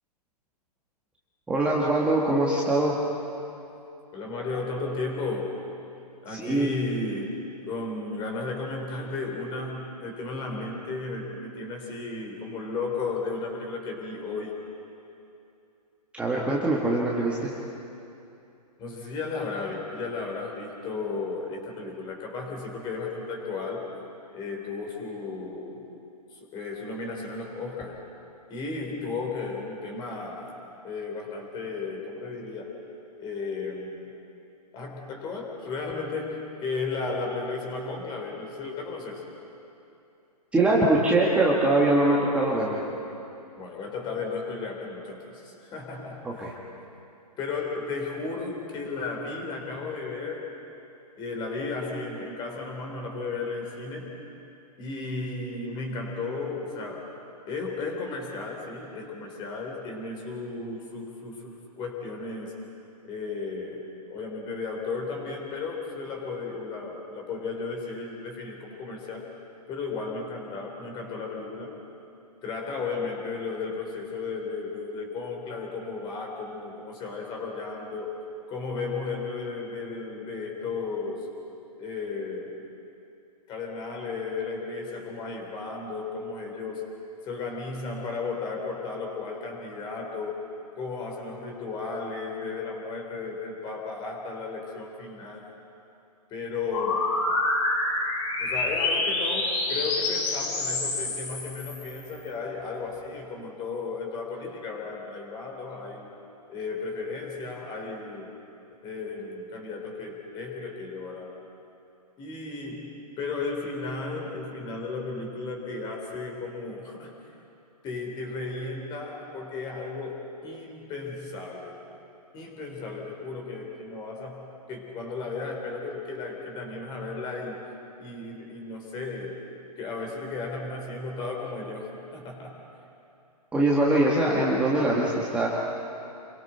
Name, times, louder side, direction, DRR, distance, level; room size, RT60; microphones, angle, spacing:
voice 1, 1.5-2.9 6.3-6.7 16.1-17.5 40.5-42.8 46.2-46.5 133.5-135.5, right 2 dB, 5° right, -5 dB, 2.0 m, -23 dB
voice 2, 4.1-5.6 6.2-7.4 7.7-14.6 18.8-23.9 24.3-25.9 26.3-28.0 28.5-32.7 33.2-34.1 34.7-39.2 43.6-46.5 47.4-50.5 51.2-54.1 54.8-57.1 57.5-62.5 63.0-69.3 69.7-71.7 72.4-78.1 78.5-81.3 81.8-82.5 83.5-86.8 87.2-90.4 90.8-95.5 96.3-97.0 98.4-106.1 106.5-108.3 108.8-111.3 112.2-112.9 113.2-117.1 117.8-121.7 122.3-127.6 128.0-129.3 129.8-132.5, left 3 dB, 20° left, 1 dB, 4.1 m, -34 dB
sound 1, 96.7-102.2, left 2 dB, 50° left, 6.2 m, -27 dB
30.0 x 23.5 x 4.5 m, 2.7 s
figure-of-eight pair, 130°, 21 cm